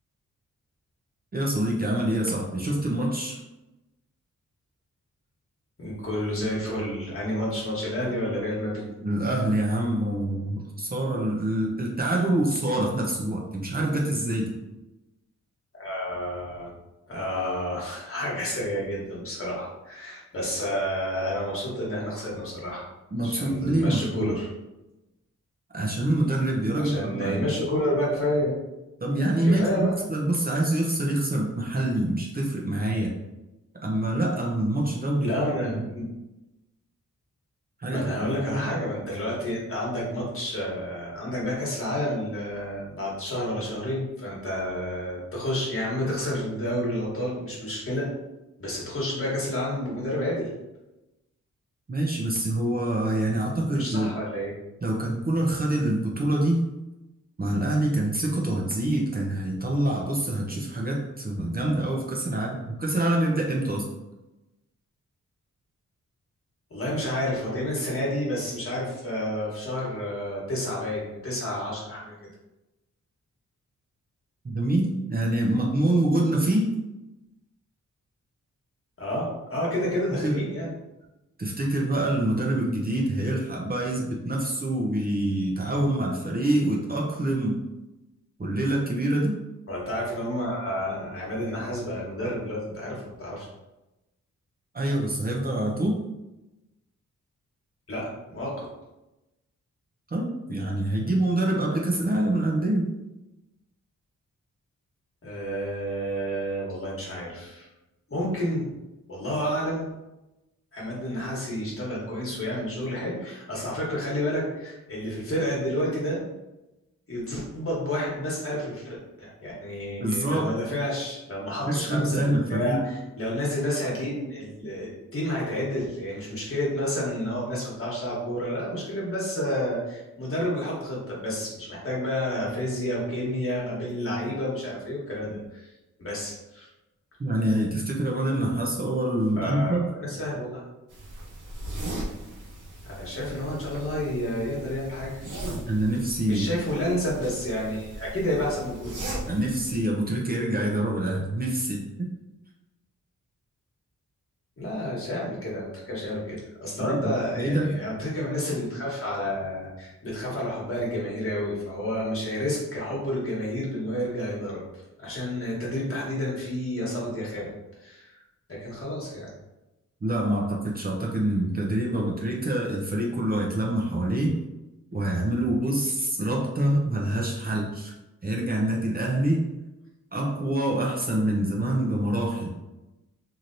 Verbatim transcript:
يا صديقي، عامل ايه يا صاحبي؟ شفت الماتش؟ كله زي الفل. انهي ماتش ماتش الاهلي ولا ريال مدريد؟ الاهلي يا عم، والخساره ال- التعادل والخساره في نفس الوقت، مش عارف جت ازاي دي. آه آه حاجة سيئة جدا بصراحة. بس آه انا مبسوط ان احنا خسرنا بصراحة. مبسوط عشان ليه يمشي مبسوط؟ كولر. عشان المدرب يا راجل عشان حرام عليك. يمشي كولر بقى كفاية. طب يعني كفاية ماشي، بقى. بص بص، عايز يخسر يخسر محلي، مش هتفرق معايا. اما لا، الماتش دولي لا، ما انا حاجه ما انا هقول لك على تانية. حاجة. ما انت دلوقتي انت عندك ماتش، آه عندك بقى كأس العالم ال- بعد شهر ولا شهرين. فانت تخش يا عم تخسر دوري الابطال مش مشكلة، بس تخش بقى كأس العالم بمدرب عدل. ماشي، بس هو يعني اعتقد مش صح ولا ايه؟ لو كان كولر خد البطوله دي مع الاهلي كانت ثقته هتزيد، كان هيطلع، بص هتشوف حاجات جامده قوي في كاس العالم. كاس العالم يبدا امتى اصلا؟ والله مش عارف، هو تقريبا السنة دي، بس مش عارف آه، في شهر آه، تسعة، باين تسعة عشرة حاجة كده. جميل، يعني مضمون وجودنا فيه. اه اه، كده كده تفتكر داخلين يعني. تفتكر بقى المدرب الجديد هيلحق بقى يثبت نفسه ويتعاون مع الفريق ويتأقلم والليلة الكبيرة دي؟ وانت عارف ان هم آه، عماد النحاس بقى المدرب دلوقتي، انت عارف ولا ما تعرفش؟ ايوه، بس هيفضل على طول. لا، مؤقت. طيب يعني هيجيبوا مدرب قبل كأس العالم للأندية. آه والله مش عارف. ممكن. والله اعلم. عماد النحاس يشتغل كويس ويعمل شغل حلو. اصل على فكرة خلي بالك، اللي في الفرقة دلوقتي ده يتظبط بواحد بس عارف الفرقة. يعني لو ما بالظبط، دافعش، لو ما حطش مفيش حد خمسة يعمل ودفاع، فريق. لو الناس الناس عادلين ال- التيم هيتعدل. يعني مش مشكلة مثلا اه الناس ما بتعرفش تلعب كورة، لا مشكلة، بس آه، مدرب يحط خطة، بس مش محتاج بقى فيزياء وكيمياء ما بين اللعيبة ومش عارف ايه والكلام ده. بس يعني تفتكر عماد النحاس هو الأنسب؟ فربنا يسهل والله. انا شايف ان هو ان شاء الله ي- يقدر يعمل حاجة. أنا مش نفسي شايفه الانسب، بس يعني اكيد هيبقى احسن من كولر. نفسي أبو تريكة يرجع يدرب الأهلي، نفسي. لا، مش هيعمل كده، ابو تريكة مش هيعمل كده اصلا. انت طيب بعيدا. يعني ابو تريكة من الناس اللي بتخاف على بتخاف على حبها للجماهير قوي، فهو مش هيريسك حبه للجماهير بانه يرجع يدرب، عشان التدريب تحديدا فيه يا صابت يا خابت. لكن خلاص يعني. لا، ما أعتقدش أعتقد إن بتدريب أبو تريكة الفريق كله هيتلم حواليه وهيعملوا، بص، رابطة ملهاش حل. هيرجع النادي الأهلي أقوى وأحسن من زمان بمراحل.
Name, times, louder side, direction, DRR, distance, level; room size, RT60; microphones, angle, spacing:
voice 1, 1.3-3.4 9.0-14.6 23.1-24.3 25.7-27.5 29.0-33.1 33.8-35.5 37.8-38.1 38.5-38.7 51.9-54.1 54.8-56.6 57.4-63.9 74.4-76.7 80.2-80.4 81.4-87.6 88.4-89.3 94.7-96.0 100.1-102.9 120.0-120.5 121.7-122.8 137.2-139.9 145.7-146.5 149.3-152.1 156.8-157.8 170.0-174.3 174.9-177.9 178.2-179.4 180.1-182.5, right 1 dB, 30° right, -2 dB, 0.6 m, -26 dB
voice 2, 5.8-8.8 15.7-16.7 17.1-22.9 23.2-24.5 26.7-28.6 29.4-30.0 35.2-36.1 37.9-48.1 48.6-50.5 53.7-54.5 66.7-72.1 79.0-80.7 89.7-93.5 97.9-98.7 105.2-107.7 108.1-108.7 109.1-109.9 110.7-116.2 117.1-135.7 136.0-136.7 139.3-140.6 142.8-145.2 146.2-149.0 154.6-167.5 167.8-168.2 168.5-169.3, left 1 dB, 45° left, -4 dB, 1.3 m, -30 dB
sound 1, 140.9-149.8, right 1 dB, 75° right, 0.9 m, -38 dB
3.1 x 2.8 x 2.6 m, 0.97 s
cardioid pair, 70°, 31 cm